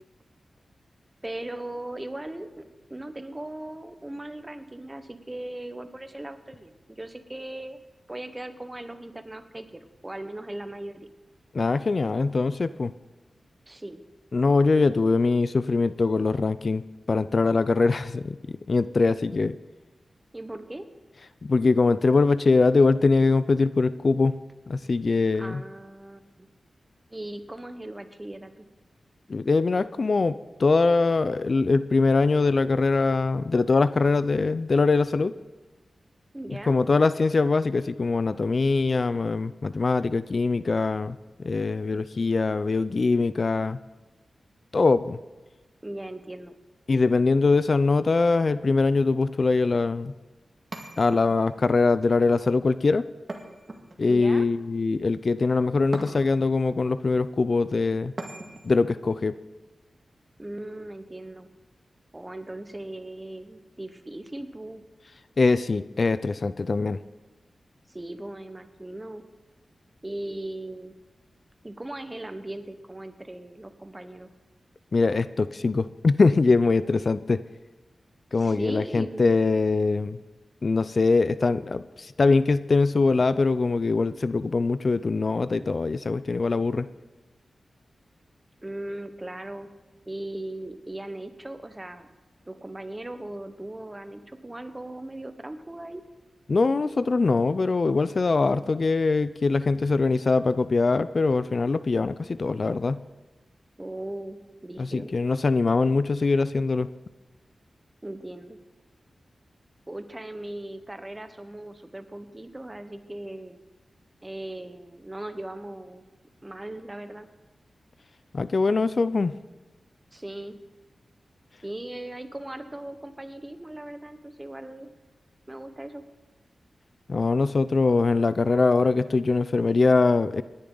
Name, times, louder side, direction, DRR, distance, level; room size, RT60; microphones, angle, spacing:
voice 1, 1.2-7.8 8.1-11.1 13.7-14.0 20.3-20.9 25.4-26.5 27.1-28.7 36.3-36.7 45.8-46.5 54.1-54.5 60.4-61.5 62.1-64.8 67.9-69.3 70.0-71.0 71.6-74.3 78.3-79.4 88.6-89.7 90.0-92.1 92.5-96.0 103.8-105.1 108.0-108.6 109.9-113.6 114.2-116.0 116.4-117.3 120.1-120.6 121.6-124.9 125.5-126.0, right 1 dB, 20° right, 9 dB, 1.1 m, -38 dB
voice 2, 11.5-12.9 14.3-16.8 17.1-18.4 18.7-19.6 21.4-24.4 24.7-25.6 29.3-35.3 36.7-43.8 44.7-45.2 46.9-50.1 51.0-53.1 54.0-58.1 58.6-59.4 65.4-67.0 74.9-77.4 78.3-80.2 80.6-86.9 96.5-103.0 104.8-106.9 118.3-119.3 127.1-130.4, left 3 dB, 50° left, 15 dB, 0.4 m, -22 dB
sound 1, 50.7-51.7 53.3-54.3 55.9-56.6 58.2-58.8, right 2 dB, 45° right, 1.8 m, -39 dB
18.5 x 10.5 x 3.9 m, 1.2 s
wide cardioid pair, 75°, 0 cm